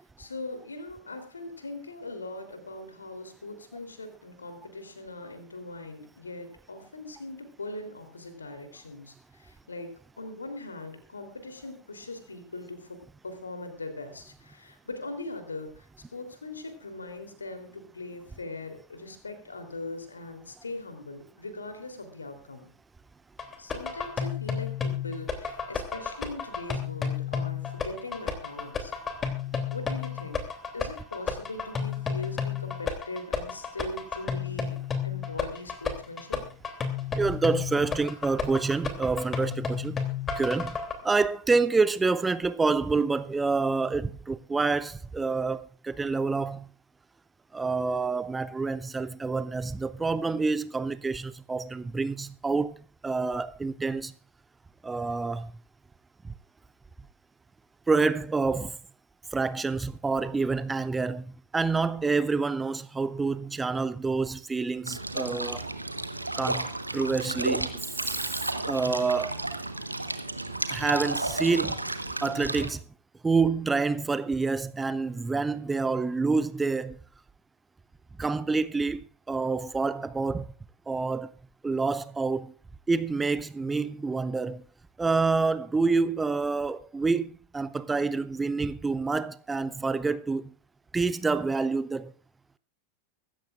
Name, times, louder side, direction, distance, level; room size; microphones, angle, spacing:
voice 1, 0.2-13.0 13.2-15.9 16.1-22.7 23.6-28.9 29.7-30.4 30.7-34.8 35.0-36.4, left 2 dB, 75° left, 3.4 m, -40 dB
sound 1, 23.4-40.9, left 6 dB, 20° left, 2.9 m, -32 dB
voice 2, 37.1-40.0 40.4-40.8 41.0-46.7 47.5-52.7 53.0-54.1 54.8-55.5 56.3-56.4 57.9-58.8 59.3-65.7 66.4-66.7 66.9-67.7 68.0-69.4 70.7-71.8 72.2-72.8 73.2-77.0 78.2-80.5 80.9-81.3 81.6-82.5 82.9-84.6 85.0-90.5 90.9-92.1, right 4 dB, 10° right, 0.6 m, -27 dB
sound 2, 64.9-72.7, right 2 dB, 85° right, 1.3 m, -32 dB
24.5 x 13.5 x 2.5 m
figure-of-eight pair, 90°, 0 cm